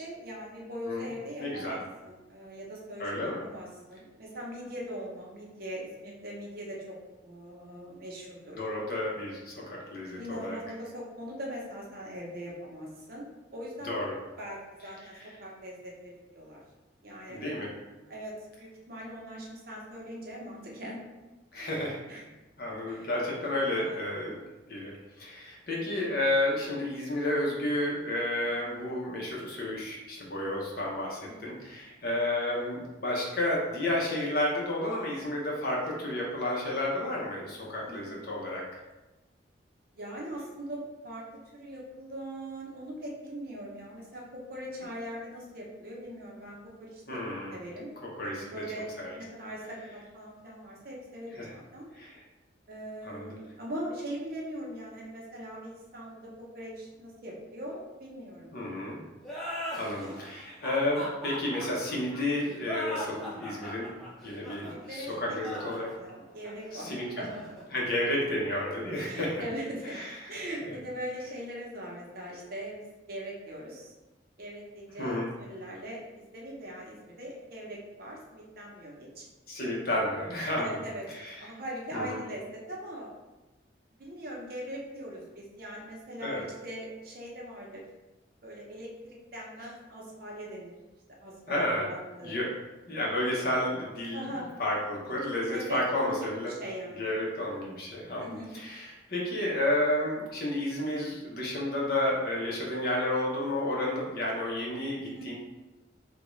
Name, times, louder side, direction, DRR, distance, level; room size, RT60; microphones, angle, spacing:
voice 1, 0.0-6.9 7.2-8.6 10.2-13.2 13.5-13.9 14.4-15.1 15.4-16.6 17.0-17.5 18.1-21.0 21.5-21.7 22.1-22.2 22.9-24.0 28.5-28.7 31.3-31.4 37.8-38.3 39.9-41.2 41.5-47.2 47.5-47.9 48.2-48.9 49.2-51.8 52.7-58.5 59.9-60.2 61.3-61.5 64.7-67.4 69.1-70.0 70.3-73.9 74.4-79.2 80.5-81.0 81.4-83.1 84.0-87.7 88.4-90.7 91.2-92.4 94.1-94.5 95.5-96.3 96.6-97.1 98.2-98.5 105.0-105.3, equal, 50° right, -3 dB, 0.7 m, -41 dB
voice 2, 1.4-1.8 3.0-3.4 8.6-10.6 13.8-14.2 15.2-15.3 17.3-17.7 21.5-22.0 22.6-24.4 24.7-24.9 25.2-38.6 47.1-47.5 48.2-48.6 49.0-49.2 51.4-51.5 52.0-52.2 53.0-53.4 58.5-59.0 59.7-63.9 64.2-65.9 66.7-67.0 67.7-69.4 69.9-70.1 70.6-70.8 75.0-75.3 79.5-80.8 81.1-81.4 81.9-82.2 86.2-86.4 91.5-91.9 92.2-92.5 92.9-94.3 94.6-96.5 97.0-105.3, left 1 dB, 50° left, -3 dB, 0.8 m, -31 dB
sound 1, 59.2-68.5, left 1 dB, ahead, 0.7 m, -40 dB
3.6 x 2.3 x 3.1 m, 1.1 s
head